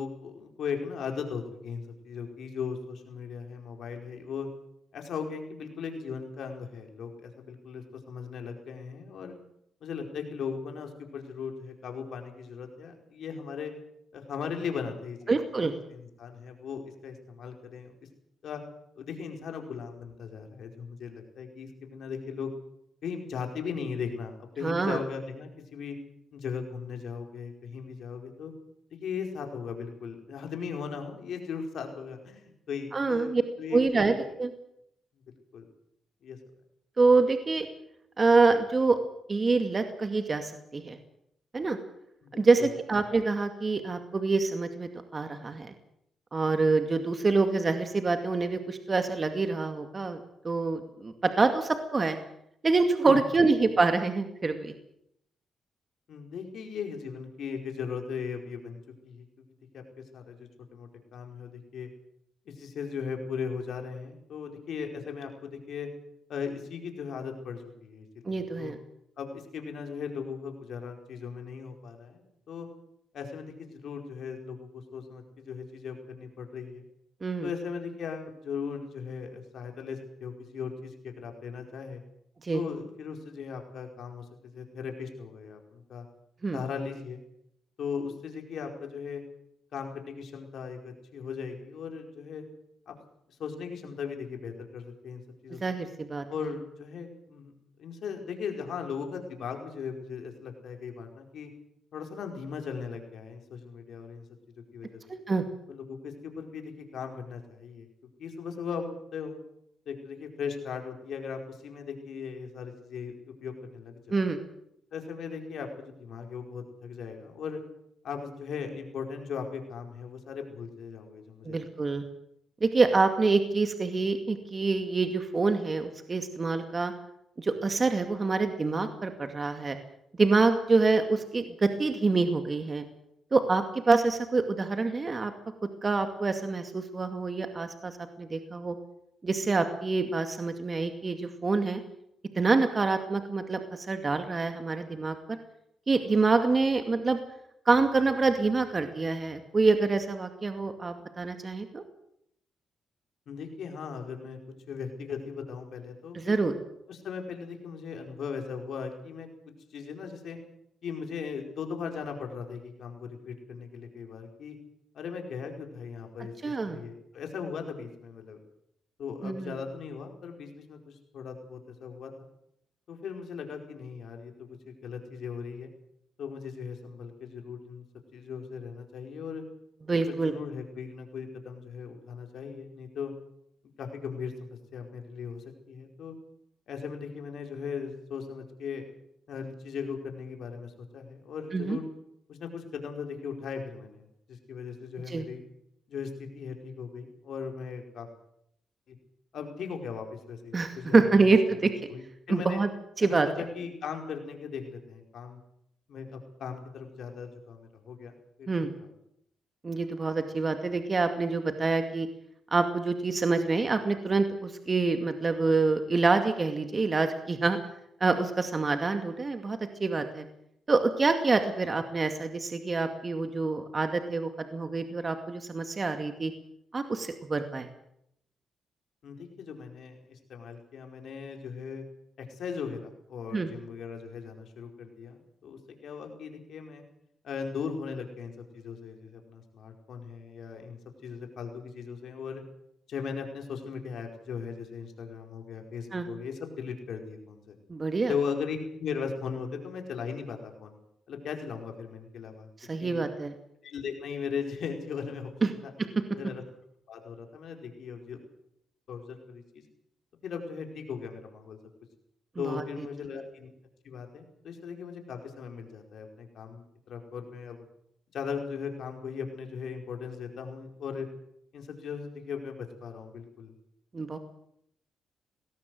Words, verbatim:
को को एक ना आदत हो चुकी है इन सब चीज़ों की, जो सोशल मीडिया है, मोबाइल है, वो ऐसा हो गया है कि बिल्कुल एक जीवन का अंग है। लोग ऐसा बिल्कुल इसको समझने लग गए हैं और मुझे लगता है कि लोगों को ना उसके ऊपर ज़रूर जो है काबू पाने की ज़रूरत है। ये हमारे अ, हमारे लिए बना था ये चीज़ कि बिल्कुल। जैसे इंसान है वो इसका इस्तेमाल करें। इसका देखिए इंसान अब गुलाम बनता जा रहा है, जो मुझे लगता है कि इसके बिना देखिए लोग कहीं जाते भी नहीं है देखना। अब कहीं भी हाँ, जाओगे आप देखना किसी भी जगह घूमने जाओगे, कहीं भी जाओगे तो देखिए ये साथ होगा बिल्कुल, आदमी हो ना हो ये ज़रूर साथ होगा कोई हाँ, तो ये तो हो ये ही रहा है देखिए। बिल्कुल, ये सब है। तो देखिए अ, जो ये लत कही जा सकती है, है ना? जैसे बिल्कुल, कि आपने कहा कि आपको भी ये समझ में तो आ रहा है और जो दूसरे लोग हैं ज़ाहिर-सी बात है उन्हें भी कुछ तो ऐसा लग ही रहा होगा, तो पता तो सबको है, लेकिन छोड़ क्यों नहीं पा रहे हैं फिर भी? हुँ, देखिए ये जीवन की एक ज़रूरत है अब ये बन चुकी है क्योंकि देखिए आपके सारे जो छोटे-मोटे काम हैं वो देखिए इसी से जो है पूरे हो जा रहे हैं। तो देखिए ऐसे में आपको देखिए अ, इसी की जो है आदत पड़ चुकी है ये इसीलिए तो तो है। अब इसके बिना जो है लोगों का गुज़ारा चीज़ों में नहीं हो पा रहा है। तो ऐसे में देखिए ज़रूर जो है लोगों को सोच समझ के जो है चीज़ें अब करनी पड़ रही है। तो हुँ, ऐसे में देखिए आप ज़रूर जो है सहायता ले सकते हो किसी और चीज़ की अगर आप लेना चाहें, जी। तो फिर उससे जो है आपका काम हो सकता है जैसे थेरेपिस्ट हो गए आप उनका हुँ, सहारा लीजिए। तो उससे देखिए आपका जो है काम करने की क्षमता एक अच्छी हो जाएगी और जो है आप सोचने की क्षमता भी देखिए बेहतर कर सकते हैं इन सब चीज़ों से। ज़ाहिर-सी बात है। और जो है उम, इनसे देखिए हाँ, लोगों का दिमाग भी जो है मुझे ऐसा लगता है कई बार ना कि थोड़ा-सा ना धीमा चलने लग गया है इन सोशल मीडिया और इन सब चीज़ों की वज़ह से। अच्छा। तो लोगों को इसके ऊपर भी देखिए काम करना चाहिए क्योंकि सुबह-सुबह आप उठते हो, तो एक तो देखिए फ्रेश स्टार्ट होती है अगर आप उसी में देखिए ये सारी चीज़ें उपयोग करने लग जाओ। हुँ, तो ऐसे में देखिए आपका जो दिमाग है वो बहुत थक जाएगा और आप जो है इम्पोर्टेंट जो आपके काम हैं वो सारे भूलते जाओगे जो मुझे लगता है। बिल्कुल। देखिए, आपने एक चीज़ कही कि ये जो फ़ोन है, उसके इस्तेमाल का जो असर है, वो हमारे दिमाग पर पड़ रहा है। दिमाग जो है, उसकी गति धीमी हो गई है। तो आपके पास ऐसा कोई उदाहरण है, आपका खुद का आपको ऐसा महसूस हुआ हो या आस-पास आपने देखा हो, जिससे आपकी ये बात समझ में आई कि ये जो फ़ोन है, इतना नकारात्मक मतलब असर डाल रहा है हमारे दिमाग पर कि दिमाग ने मतलब काम करना बड़ा धीमा कर दिया है? कोई अगर ऐसा वाक़या हो, आप बताना चाहें तो? देखिए हाँ, अगर मैं कुछ व्यक्तिगत ही बताऊँ पहले तो कि ज़रूर। कुछ समय पहले देखिए मुझे अनुभव ऐसा हुआ कि मैं कुछ चीज़ें ना जैसे कि मुझे दो दो बार जाना पड़ रहा था एक ही काम को रिपीट करने के लिए कई बार कि अरे! मैं गया क्यों था यहाँ पर इस चीज़ अच्छा। के लिए? तो ऐसा हुआ था बीच में मतलब। तो अभी हुँ, ज़्यादा तो नहीं हुआ पर बीच-बीच में कुछ थोड़ा बहुत ऐसा हुआ था। तो फिर मुझे लगा कि नहीं यार ये तो कुछ गलत चीज़ें हो रही है। तो मुझे जो है सँभल के ज़रूर इन सब चीज़ों से रहना चाहिए और इस पर बिल्कुल। ज़रूर है कोई ना कोई कदम जो है उठाना चाहिए, नहीं तो काफ़ी गंभीर समस्या मेरे लिए हो सकती है। तो ऐसे में देखिए मैंने जो है सोच समझ के अ, चीज़ें को करने के बारे में सोचा है और हुँ, हुँ। ज़रूर कुछ ना कुछ कदम तो देखिए उठाए फिर मैंने, जिसकी वज़ह से जो है जी। मेरी जो स्थिति है ठीक हो गई और मैं काफ़ी अब ठीक हो गया वापस वैसे ही सब कुछ है, ये तो स्थिति ठीक देखिए हुई। फिर मैंने बहुत अच्छी मैंने बात सोचा है। कि काम करने के देख लेते हैं, काम मैं अब काम की तरफ ज़्यादा झुकाव मेरा हो गया, फिर ठीक हुँ, रहा। ये तो बहुत अच्छी बात है। देखिए, आपने जो बताया कि आपको जो चीज़ समझ में आई, आपने तुरंत उसकी मतलब इलाज ही कह लीजिए, इलाज किया अ, उसका समाधान ढूँढा, बहुत अच्छी बात है। तो क्या किया था फिर आपने ऐसा जिससे कि आपकी वो जो आदत है, वो ख़त्म हो गई थी और आपको जो समस्या आ रही थी, आप उससे उबर पाए? उम, देखिए जो मैंने इस्तेमाल किया मैंने जो है एक्सरसाइज़ वग़ैरह और हुँ, जिम वग़ैरह जो है जाना शुरू कर दिया। तो उससे क्या हुआ कि देखिए मैं अ, दूर होने लग गया इन सब चीज़ों से, जैसे अपना स्मार्टफ़ोन है या इन सब चीज़ों से, फालतू की चीज़ों से और जो मैंने अपने सोशल मीडिया ऐप्स जो है जैसे इंस्टाग्राम हो गया, फ़ेसबुक हाँ, हो गया, ये सब डिलीट कर दिए फ़ोन से। बढ़िया, तो अगर ये मेरे पास फ़ोन होते तो मैं चला ही नहीं पाता फ़ोन। मतलब क्या चलाऊँगा फिर मैं इनके अलावा? सही क्योंकि बात है। रील देखना ही मेरे जी जीवन में ऑप्शन था। जैसे मेरा समय बर्बाद हो रहा था, मैंने देखी अब जो ऑब्ज़र्व करी चीज़, तो फिर अब जो है ठीक हो गया मेरा माहौल सब कुछ। तो बहुत फिर ही मुझे अच्छी लगा बात। कि अच्छी बात है, तो इससे देखिए मुझे काफ़ी समय मिल जाता है अपने काम की तरफ और मैं अब ज़्यादा जो है काम को ही अपने जो है इम्पोर्टेंस देता हूँ और इन सब चीज़ों से देखिए अब मैं बच पा रहा हूँ बिल्कुल। ब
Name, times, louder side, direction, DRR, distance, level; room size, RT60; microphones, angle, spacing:
voice 1, 0.0-4.5 4.9-9.3 9.8-13.7 14.1-17.9 18.4-18.6 19.0-22.5 23.0-26.0 26.3-28.5 29.0-34.3 35.5-35.6 36.2-36.4 42.2-42.7 53.1-53.2 56.1-59.2 59.7-59.8 60.1-61.9 62.5-65.9 66.3-68.7 69.2-72.7 73.1-76.8 77.4-82.0 82.5-86.0 86.5-87.2 87.8-89.2 89.7-92.4 92.9-93.0 93.4-95.8 96.3-97.5 97.8-101.5 101.9-104.2 104.7-105.2 105.7-107.9 108.2-109.4 109.9-113.1 113.4-114.2 114.9-117.6 118.0-121.6 153.3-154.4 154.7-156.3 156.9-159.3 159.7-160.4 160.8-164.6 164.9-168.4 169.0-172.3 172.9-175.7 176.2-177.8 178.1-179.4 180.1-183.1 183.8-186.1 186.7-188.9 189.3-191.9 192.3-195.4 195.9-198.1 198.9-199.0 199.3-201.3 201.9-202.6 203.0-205.4 205.9-208.7 229.0-231.8 232.2-236.8 237.2-242.4 242.9-247.6 248.1-250.7 251.1-252.5 252.8-253.0 253.6-255.7 256.1-256.4 256.9-258.2 258.9-259.4 260.2-261.6 262.4-263.5 263.8-267.6 268.1-271.1 271.5-273.5, left 6 dB, 75° left, 3 dB, 4.7 m, -38 dB
voice 2, 15.3-15.7 24.6-25.0 32.9-33.4 33.7-34.5 37.0-37.7 38.2-39.0 39.3-41.0 41.5-41.8 42.4-45.7 46.3-52.2 52.6-54.7 68.3-68.8 77.2-77.5 82.4-82.6 86.4-86.6 95.6-96.3 105.1-105.4 114.1-114.4 121.4-122.0 122.6-126.9 127.4-129.8 130.2-132.8 133.3-135.3 135.6-138.8 139.2-141.8 142.4-145.4 145.9-147.2 147.7-151.8 156.1-156.5 166.4-166.8 169.2-169.6 179.9-180.3 191.5-191.8 195.1-195.3 200.5-201.7 202.3-202.7 203.0-203.3 208.5-208.7 209.6-212.1 212.5-217.6 218.0-220.2 220.7-226.3 226.7-227.7 233.3-233.5 245.9-246.1 247.7-248.1 252.7-253.3 255.4-255.5 262.4-262.6 273.9-274.2, right 3 dB, 35° right, 7 dB, 2.3 m, -26 dB
20.5 x 17.5 x 7.9 m, 0.74 s
cardioid pair, 70°, 0 cm